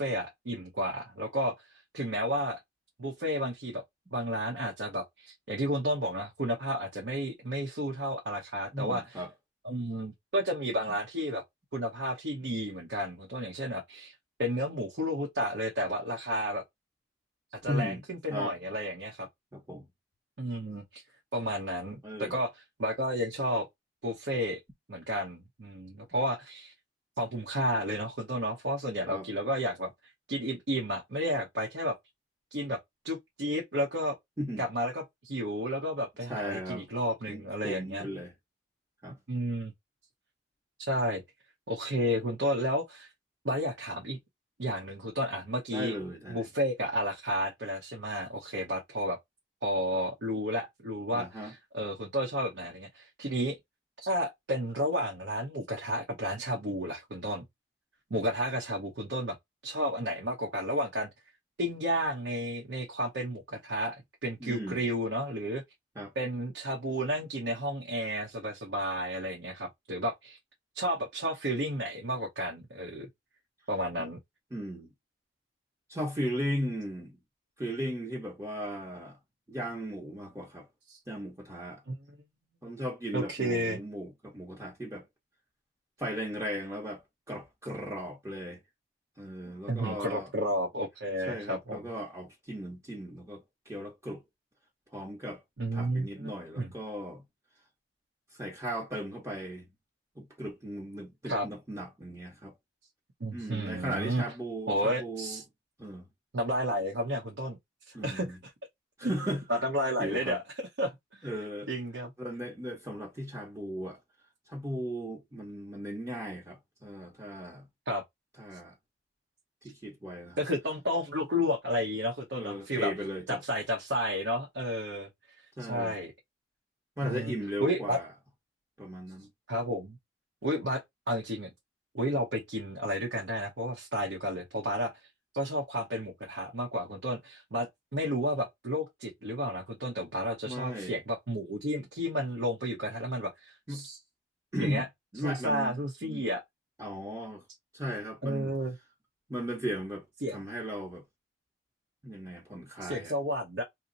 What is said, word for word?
ฟต์อะอิ่มกว่า แล้วก็ถึงแม้ว่าบุฟเฟต์บางทีแบบบางร้านอาจจะแบบ อย่างที่คุณต้นบอกนะ คุณภาพอาจจะไม่ ไม่สู้เท่าอะลาคาร์ต อืแต่ม ว่า ครับ อืม ก็จะมีบางร้านที่แบบคุณภาพที่ดีเหมือนกันคุณต้น อย่างเช่นแบบเป็นเนื้อหมูคุโรบุตะเลย แต่ว่าราคาแบบ อาจอจะืแรม งขึ้นไปหน่อย ครับ อะไรอย่างเงี้ยครับ ครับผม อืม ประมาณนั้น เแต่ก็ ออ บาสก็ยังชอบบุฟเฟต์เหมือนกัน อืม ก็เพราะว่าความคุ้มค่าเลยเนาะคุณต้นเนาะ เพราะว่าส่วนใหญ่คเรรากิน บ เราก็อยากแบบกินอิ่ม ๆ อะ ไม่ได้อยากไปแค่แบบกินแบบจุ๊บจิ๊บ แล้วก็อือฮกลับึ มาแล้วก็หิว แล้วก็แบบไปใช่หาอะไรกคริันบ อีกรอบหนมึัง นอะไรอย่างเงี้ย เพลินเลย ครับ อืม ใช่ โอเคคุณต้น แล้วบาสอยากถามอีกอย่างหนึ่งคุณต้น อะ เมื่อกีได้้เลย ได้เลย บุฟเฟต์กับอะลาคาร์ตไปแล้วใช่ไหม โอเค บาสพอแบบ พอรู้แล้ว รู้อว่า ะฮะ เอ่อ คุณต้นชอบแบบไหน อะไรเงี้ย ทีนี้ถ้าเป็นระหว่างร้านหมูกระทะกับร้านชาบูล่ะคุณต้น หมูกระทะกับชาบู คุณต้นแบบชอบอันไหนมากกว่ากัน ระหว่างการปิ้งย่างใน ในความเป็นหมูกระทะ เป็นอืม กริล ๆ เนาะ หรือครับ เป็นชาบูนั่งกินในห้องแอร์สบาย ๆ อะไรอย่างเงี้ยครับ หรือแบบชอบแบบ ชอบฟีลลิงไหนมากกว่ากัน? เออ ประมาณนั้น อืม ชอบฟีลลิง ฟีลลิงที่แบบว่าย่างหมูมากกว่าครับ ย่างหมูกระทะ อืม ผมชอบกินโอเค แบบหมู หมูกับหมูกระทะที่แบบไฟแรง ๆ แล้วแบบกรอบ ๆ เลย เออ แล้อือ วก็ กรอบ ๆ โอเคใช่ครครัับ แล้วกบผม ็เอาจิ้มน้ำจิ้ม แล้วก็เคี้ยวแล้วกรุบ พร้อมกับอืผักอีกนิดหน่อย แล้วม ก็ ใส่ข้าวเติมเข้าไป กรึบ ๆ หนึบ ครับ ๆ หนับ ๆ อย่างเงี้ยครับ อือื้อฮม ืในขณะที่อ ชาบู โอ้โชาบู ฮ เออ น้ำลายไหลเลยครับเนี่ยคุณต้น อืม บาสน้ำลายไหลจริงเเหรอครลยเนัี่ย บ? เออ จริงครับ เออ ใน ใน สำหรับที่ชาบูอะ ชาบูมัน มันเน้นง่ายครับ ถ้า ถ้า ครับ ถ้าที่คิดไว้นะ ก็คือต้ม ๆ ลวก ๆ อะไรอย่างงี้เนาะคุณตเ้นเนาะ ออ ฟีเลแบบทไปเลยคจรัับ บใส่ ๆ เนาะ เออ ใช่ ใช่ มันอาจจะอืม อุอิ่มเร็ว๊ย กวบ่า าส ประมาณนั้น ครับผม อุ๊ย บาส เอาจริง ๆ อะ อุ๊ย เราไปกินอะไรด้วยกันได้นะ เพราะว่าสไตล์เดียวกันเลย เพราะบาสอะก็ชอบความเป็นหมูกระทะมากกว่าคุณต้น บาสไม่รู้ว่าแบบโรคจิตหรือเปล่านะคุณต้น แต่บาสอะจะไมชอบเสียง่ แบบหมูที่ ที่มันลงไปอยู่กระทะแล้วมันแบบ อือ อย่างเงี้ย ซไมู่่ มัน ซ่าซู่ซี่อะ อ๋อ ใช่ครับ มัน เออ มันเป็นเสียงแบบ เสียง ทำให้เราแบบ ยังไงอะ ผ่อนคลาเสียงสยอะ วรรค์อะ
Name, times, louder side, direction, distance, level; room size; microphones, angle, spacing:
voice 1, 0.0-1.7 1.9-2.6 3.0-3.8 4.1-9.2 9.6-11.4 11.7-14.1 14.4-16.6 17.5-19.3 20.4-21.0 21.3-23.7 24.0-24.6 24.9-26.7 27.2-29.9 30.3-32.0 32.5-32.8 33.0-34.1 34.6-38.0 39.3-39.7 40.8-41.2 41.7-43.1 43.4-44.2 44.6-45.9 46.3-49.2 49.6-53.6 54.0-57.4 58.1-59.4 59.6-61.1 61.6-65.6 66.2-70.4 70.7-73.1 73.7-74.2 80.9-81.0 81.9-82.0 83.1-83.8 89.7-91.8 95.6-96.7 101.2-101.5 103.2-104.2 104.7-105.4 106.3-107.6 107.9-108.5 109.0-109.2 109.5-110.4 110.8-111.3 111.7-112.1 117.9-118.0 120.4-122.9 123.3-125.1 125.6-126.1 127.0-127.3 127.6-128.0 129.5-130.0 130.4-131.5 131.9-134.9 135.3-144.0 144.6-144.9 145.2-146.4 148.2-148.8 150.2-150.4 152.8-153.6, equal, 85° right, 0.9 m, -32 dB
voice 2, 8.7-9.3 17.7-18.0 18.3-18.5 19.5-19.9 22.0-22.4 29.1-29.3 34.4-34.7 36.3-36.9 37.3-38.3 39.0-39.2 45.7-46.5 51.1-51.5 64.4-64.8 66.0-66.1 74.0-74.1 74.5-74.9 75.9-77.2 77.6-79.2 79.5-80.7 81.1-81.8 82.6-85.1 86.0-88.6 89.2-90.3 91.3-94.2 94.9-95.4 95.7-97.2 98.3-99.7 100.2-102.5 103.3-105.4 105.8-106.1 107.9-108.4 109.0-109.6 110.0-110.4 111.2-111.7 112.2-114.0 114.5-117.7 118.4-118.7 119.6-120.4 122.3-123.4 125.6-126.0 127.0-128.1 128.8-129.3 140.4-141.0 143.7-143.9 144.5-144.8 145.1-146.3 146.8-147.4 147.7-148.5 149.3-150.1 150.3-151.0 152.0-153.1, equal, 15° right, 0.9 m, -37 dB
2.9 x 2.1 x 3.8 m
head